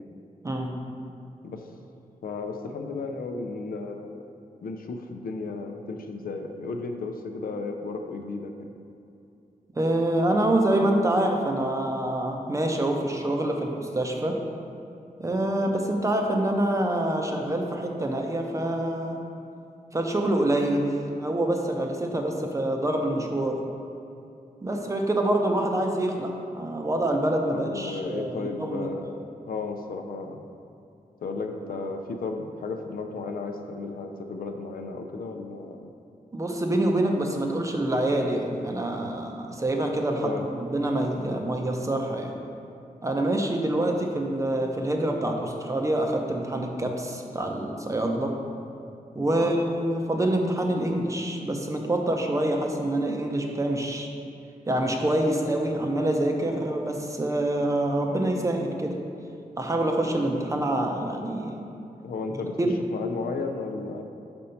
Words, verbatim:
اه. بس فبس الحمد لله يعني هو بن... بنشوف الدنيا هتمشي ازاي يعني. قول لي انت بس كده ايه اخبارك وايه جديدك يعني. آه، انا هو زي ما انت عارف انا ماشي اهو في الشغل في المستشفى. آه، بس انت عارف ان انا شغال في حتة نائية ف فالشغل قليل. هو بس غلستها بس في ضرب المشوار. بس غير كده برضه الواحد عايز يخلع. آه، وضع البلد ما بقتش ايه آه، طيب يطمن. اه آه، الصراحة تقول لك انت في طب حاجة في دماغك معينة عايز تعملها، تسافر بلد معينة او كده ولا؟ بص بيني وبينك بس ما تقولش للعيال، يعني انا سايبها كده لحد ما اه ربنا ما ي- ما ييسرها يعني. انا ماشي دلوقتي في ال- في الهجرة بتاعت استراليا، اخدت امتحان الكابس بتاع الصيادلة، اه وفاضل لي امتحان الانجليش. بس متوتر شوية، حاسس ان انا الانجليش بتاعي مش يعني مش كويس قوي. عمال اذاكر بس آه، ربنا يسهل كده. احاول اخش الامتحان ع- يعني هو انت بتخش في ميعاد معين ولا؟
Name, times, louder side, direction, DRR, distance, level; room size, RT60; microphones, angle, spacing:
voice 1, 2.2-4.3 4.6-8.7 27.5-30.4 31.2-35.9 40.2-40.5 43.7-44.0 49.3-49.5 62.0-62.5 62.9-64.0, left 3 dB, 85° left, 4 dB, 0.5 m, -34 dB
voice 2, 9.8-14.4 15.2-19.2 19.9-23.6 24.6-28.9 36.3-42.3 43.0-48.4 49.2-54.1 54.7-58.9 59.6-61.6 62.6-62.7, right 1 dB, 20° right, 2 dB, 0.6 m, -26 dB
5.3 x 4.2 x 5.6 m, 2.6 s
wide cardioid pair, 140°, 15 cm